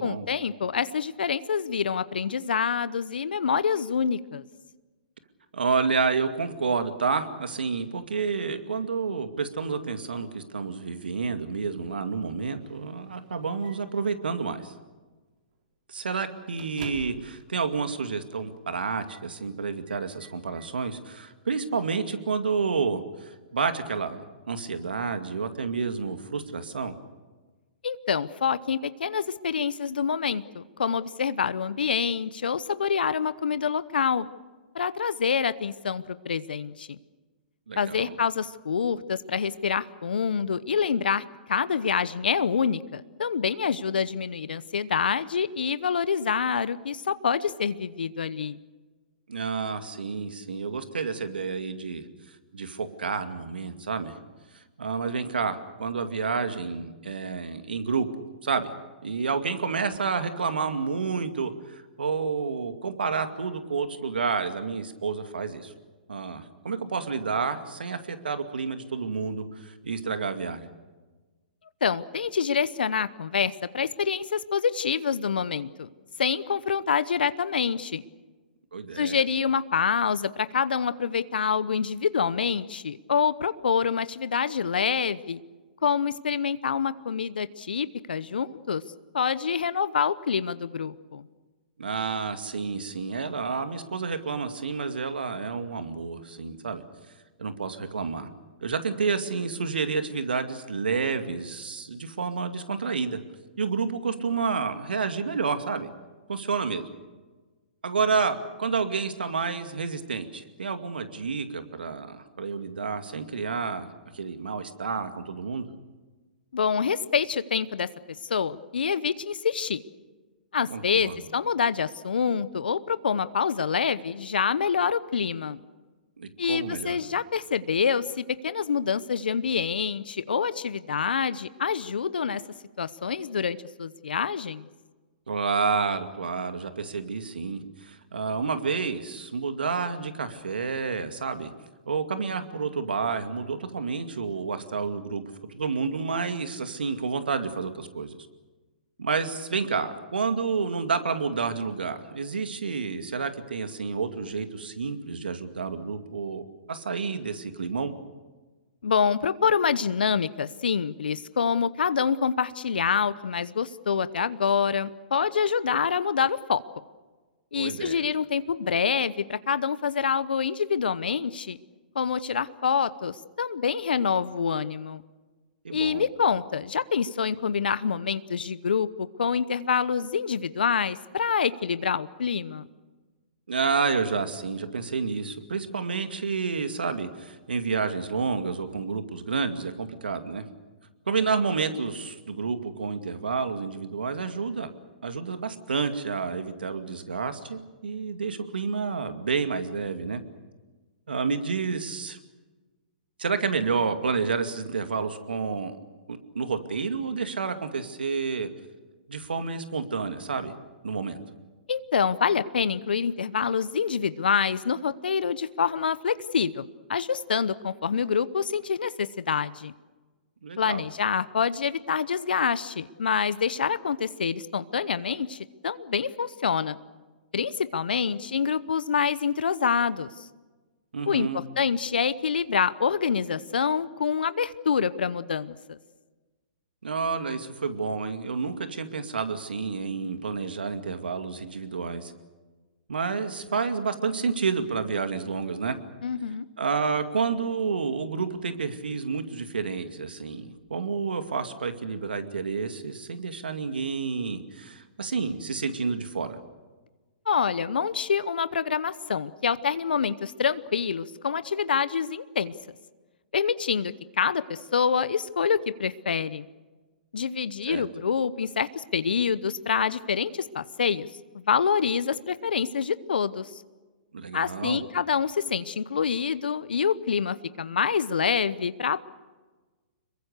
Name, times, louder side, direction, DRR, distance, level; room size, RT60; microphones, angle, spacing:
voice 1, 0.0-4.4 27.8-34.3 34.7-37.0 37.8-48.6 71.8-75.9 76.2-78.0 78.9-85.4 85.8-88.8 89.1-91.2 116.5-117.9 118.2-119.8 120.5-125.6 126.4-132.4 132.8-134.7 158.8-166.6 167.5-171.6 171.9-175.0 175.7-182.7 211.7-216.6 216.9-219.7 220.6-226.8 227.3-230.3 231.1-235.8 246.0-246.4 257.3-262.5 263.3-266.5 267.1-271.1 271.3-273.6 274.3-279.0, left 6 dB, 75° left, 15 dB, 0.9 m, -26 dB
voice 2, 5.5-14.7 15.9-24.2 24.5-26.9 37.7-38.1 49.3-52.0 52.5-54.1 54.8-58.1 58.4-58.7 59.0-65.7 66.1-70.7 78.7-79.2 91.8-96.8 97.4-98.3 98.6-103.2 103.6-105.9 106.3-106.9 107.8-113.9 114.1-115.7 120.7-121.2 126.2-127.0 135.3-141.5 141.9-145.2 145.5-148.2 149.0-156.4 156.7-157.9 167.5-168.0 175.6-176.0 183.5-190.4 191.1-194.7 195.0-200.2 201.1-202.2 203.2-205.8 206.1-208.5 209.1-210.5 210.8-211.2 220.4-220.9 230.9-231.4 236.8-242.1 242.9-245.8 246.6-256.4 267.7-267.8 274.1-274.8, right 5 dB, 80° right, 8 dB, 2.3 m, -29 dB
Microwave oven, 12.6-14.0 14.9-15.2 15.5-15.6 16.0-17.4 17.7-17.8 18.5-18.7 19.0-19.3 19.7-20.7, right 6 dB, 55° right, 4.2 m, -49 dB
26.5 x 22.5 x 6.7 m, 1.3 s
hypercardioid pair, 120°, 5 cm